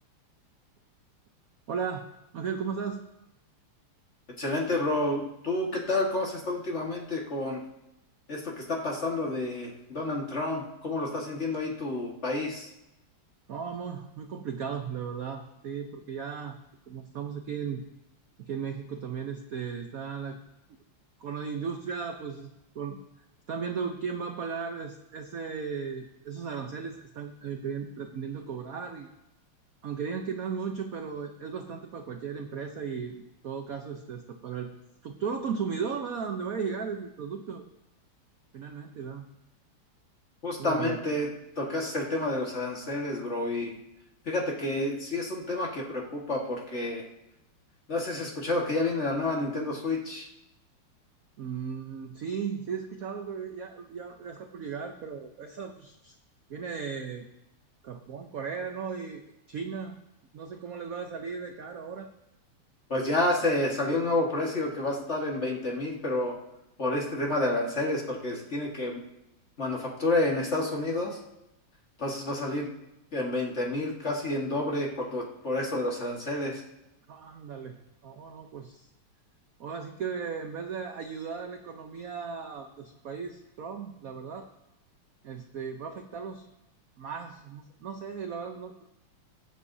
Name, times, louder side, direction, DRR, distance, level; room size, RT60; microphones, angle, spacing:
voice 1, 1.7-2.1 2.3-3.1 13.5-16.6 16.9-17.8 18.4-20.4 21.2-23.0 23.5-29.1 29.8-34.7 35.0-37.6 38.5-39.3 40.6-41.0 51.4-56.1 56.5-57.3 57.8-60.0 60.3-62.1 77.1-78.9 79.6-84.5 85.2-86.5 87.0-88.8, right 6 dB, 70° right, 5 dB, 0.8 m, -36 dB
voice 2, 4.4-7.6 8.3-12.7 40.4-41.3 41.6-43.7 44.2-47.0 47.9-50.3 62.9-66.3 66.8-69.0 69.6-71.2 72.0-72.7 73.1-76.6, left 2 dB, 35° left, -2 dB, 1.7 m, -29 dB
23.5 x 7.8 x 2.7 m, 0.89 s
omnidirectional pair, 2.4 m